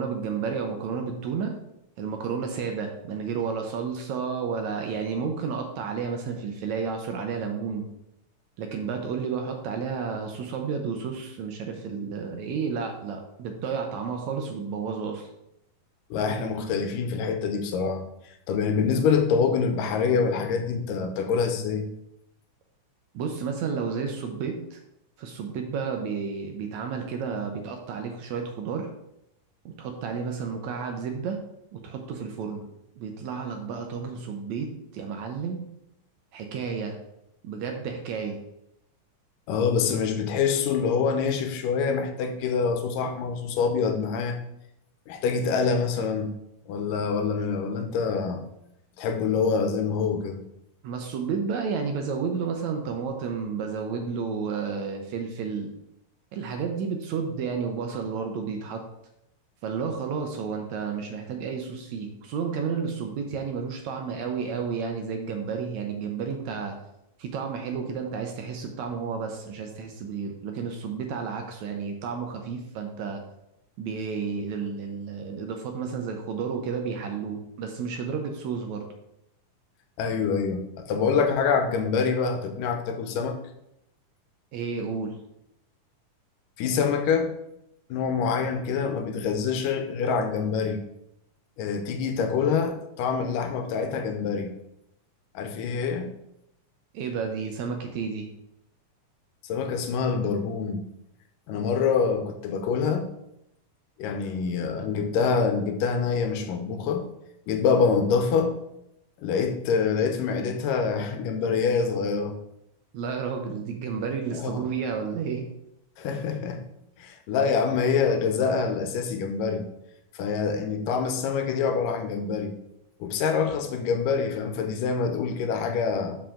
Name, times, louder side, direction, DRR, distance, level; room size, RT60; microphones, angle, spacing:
voice 1, 0.0-1.5 2.0-7.8 8.6-15.3 23.1-24.8 25.2-28.9 29.7-31.4 31.7-32.7 33.0-35.6 36.3-37.0 37.4-38.4 50.8-55.7 56.3-58.8 59.6-66.8 67.2-73.2 73.8-78.9 84.5-85.1 96.9-98.3 112.9-115.5, right 5 dB, 75° right, 4 dB, 1.9 m, -31 dB
voice 2, 16.1-21.9 39.5-44.4 45.1-46.3 46.7-48.4 49.0-50.4 80.0-83.4 86.6-87.3 87.9-90.8 91.6-94.5 95.3-96.1 99.4-100.9 101.5-103.1 104.0-107.0 107.5-108.6 109.2-112.4 114.3-114.7 116.0-116.6 117.0-119.7 120.1-122.6 123.0-126.2, left 5 dB, 85° left, 7 dB, 2.4 m, -26 dB
7.3 x 5.8 x 3.7 m, 0.83 s
omnidirectional pair, 3.7 m